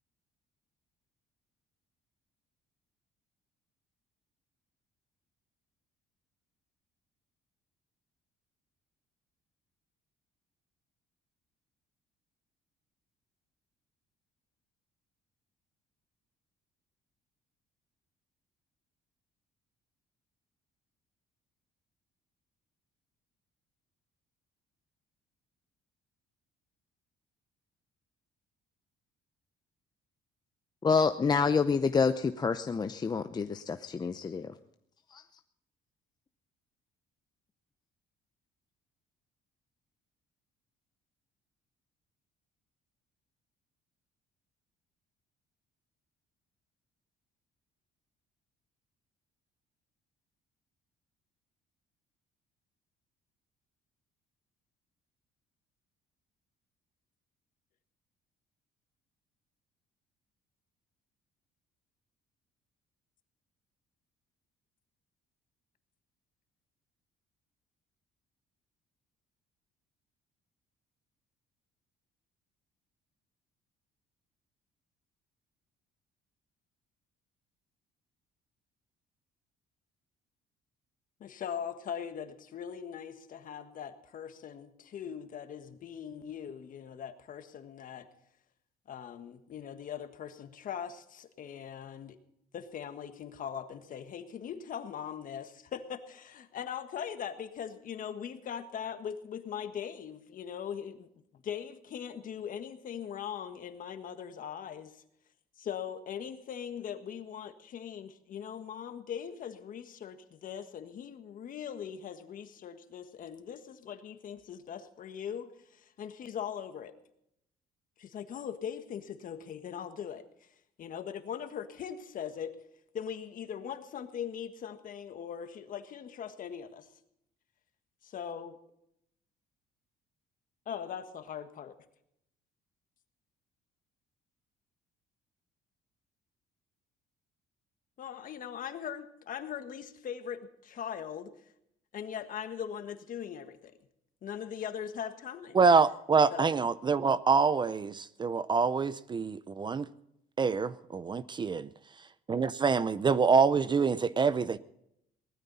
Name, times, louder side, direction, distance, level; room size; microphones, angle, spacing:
voice 1, 30.8-34.5 35.1-35.2, left 5 dB, 25° left, 0.6 m, -28 dB
voice 2, 81.2-88.1 88.9-92.2 92.5-104.9 105.6-116.9 118.0-120.2 120.8-122.5 122.9-126.9 128.0-128.6 130.6-131.7 138.0-141.3 141.9-143.7 144.2-145.6 146.3-146.5, left 8 dB, 55° left, 1.6 m, -40 dB
voice 3, 145.5-149.9 150.4-151.7 152.3-154.6, right 5 dB, 25° right, 0.6 m, -26 dB
19.0 x 13.5 x 4.1 m
cardioid pair, 110°, 17 cm